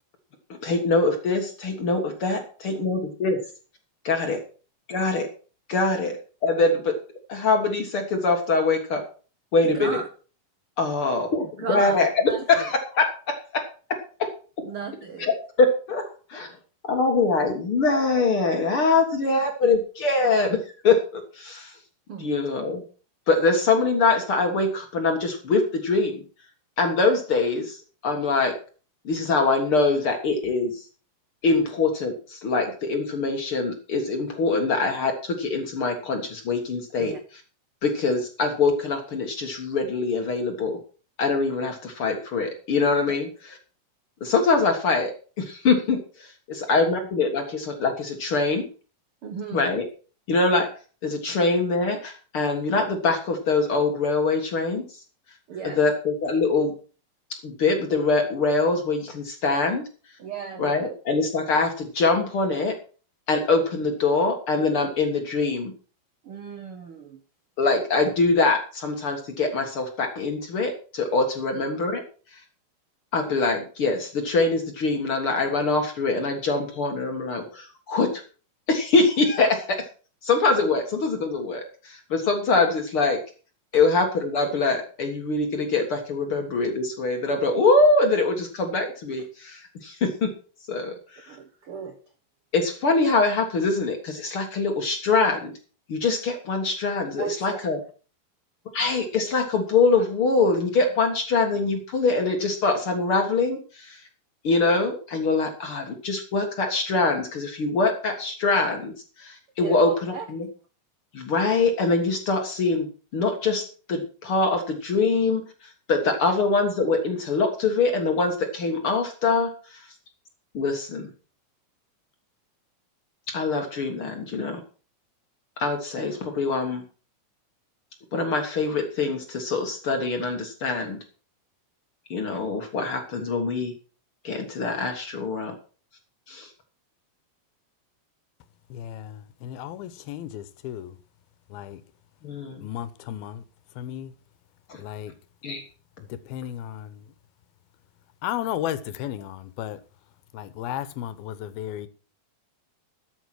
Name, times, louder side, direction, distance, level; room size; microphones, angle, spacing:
voice 1, 0.6-3.4 4.0-4.4 4.9-5.3 5.7-6.1 6.4-6.9 7.3-9.0 9.5-9.9 10.8-11.4 11.7-12.1 12.5-13.6 13.9-14.3 15.2-15.3 15.6-16.5 16.8-21.7 22.2-22.8 23.3-26.2 26.8-28.5 29.0-30.9 31.4-37.1 37.8-40.8 41.2-43.6 44.2-45.1 45.4-48.7 49.5-49.9 50.3-50.7 51.0-55.0 55.6-56.7 57.3-59.8 60.6-62.7 63.3-65.7 67.6-72.0 72.3-72.4 73.1-78.2 78.7-79.8 80.2-83.2 83.7-90.3 90.7-91.4 92.5-95.5 95.9-97.8 98.7-104.1 104.4-110.5 111.1-112.9 113.1-119.9 120.5-121.1 123.3-124.6 125.6-126.8 128.1-131.0 132.1-133.7 134.2-135.5 136.3-136.5 142.2-142.6 144.7-144.8 145.4-145.6, left 3 dB, 45° left, 1.9 m, -24 dB
voice 2, 9.6-10.1 11.4-12.0 12.3-12.7 14.6-15.3 22.1-22.3 36.9-37.2 49.2-49.8 55.5-55.8 60.2-60.9 66.2-67.2 91.3-92.0 97.1-97.7 109.6-109.8 110.1-110.2, right 6 dB, 75° right, 1.2 m, -35 dB
voice 3, 138.7-141.0 141.5-141.8 142.6-143.4 143.8-144.1 144.8-145.2 146.0-147.1 148.2-149.8 150.3-151.9, left 12 dB, 90° left, 2.7 m, -34 dB
13.0 x 8.1 x 6.0 m
omnidirectional pair, 4.3 m